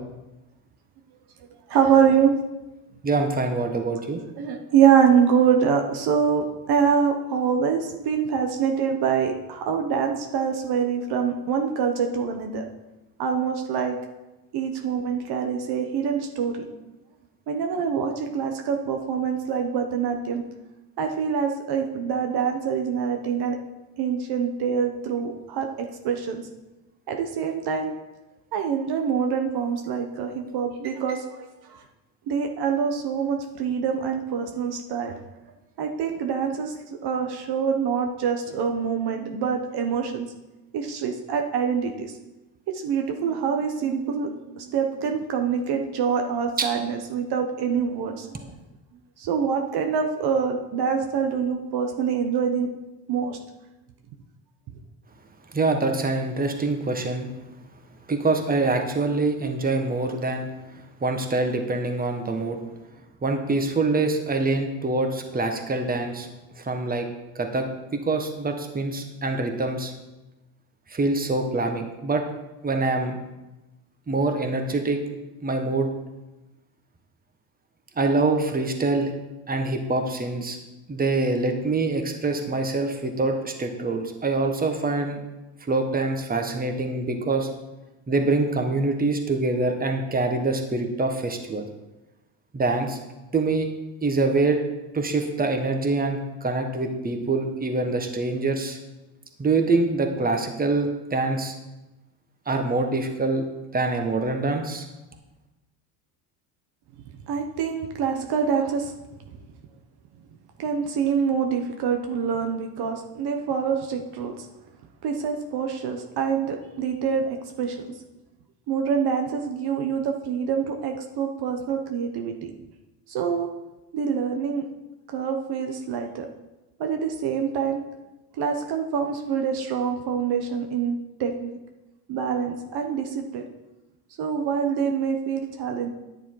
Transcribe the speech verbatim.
How are you? Yeah, I'm fine. What about you? Yeah, I'm good. Uh, so, I have always been fascinated by how dance styles vary from one culture to another, almost like each moment carries a hidden story. Whenever I watch a classical performance like Bharatanatyam, I feel as if the dancer is narrating an ancient tale through her expressions. At the same time, I enjoy modern forms like uh, hip hop because they allow so much freedom and personal style. I think dances uh, show not just a movement but emotions, histories, and identities. It's beautiful how a simple step can communicate joy or sadness without any words. So, what kind of uh, dance style do you personally enjoy the most? Yeah, that's an interesting question because I actually enjoy more than one style depending on the mood. One peaceful days I lean towards classical dance from like Kathak because that spins and rhythms feel so calming. But when I am more energetic, my mood I love freestyle and hip hop since they let me express myself without strict rules. I also find folk dance fascinating because they bring communities together and carry the spirit of festival. Dance to me is a way to shift the energy and connect with people, even the strangers. Do you think the classical dance are more difficult than a modern dance? I think classical dances can seem more difficult to learn because they follow strict rules, precise postures, and detailed expressions. Modern dances give you the freedom to explore personal creativity. So, the learning curve feels lighter. But at the same time, classical forms build a strong foundation in technique, balance, and discipline. So, while they may feel challenge,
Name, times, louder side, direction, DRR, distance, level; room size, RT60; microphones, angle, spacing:
voice 1, 1.7-2.3 4.4-12.7 13.2-14.0 14.5-16.8 17.5-20.4 21.0-23.6 24.0-26.4 27.1-27.9 28.5-31.2 31.6-31.8 32.3-35.1 35.8-36.7 37.0-40.3 40.7-42.1 42.7-48.5 49.2-52.7 53.1-53.4 107.3-108.9 110.6-114.5 115.0-117.9 118.7-122.5 123.1-123.5 123.9-124.6 125.1-126.3 126.8-127.8 128.4-131.5 132.1-133.4 134.2-135.9, right 7 dB, 55° right, 4 dB, 1.2 m, -25 dB
voice 2, 3.0-4.2 46.6-46.7 55.5-57.3 58.1-60.5 61.0-62.6 63.2-66.3 66.6-67.1 67.3-67.7 67.9-69.9 70.9-72.2 72.6-73.2 74.1-75.0 75.4-75.9 78.0-79.1 79.5-80.6 80.9-85.2 85.7-87.5 88.1-91.7 92.5-93.0 93.3-93.7 94.0-94.6 94.9-98.8 99.4-101.5 102.5-103.4 103.7-104.8, right 3 dB, 20° right, 4 dB, 1.5 m, -25 dB
10.5 x 6.8 x 4.8 m, 1.0 s
supercardioid pair, 95°, 45 cm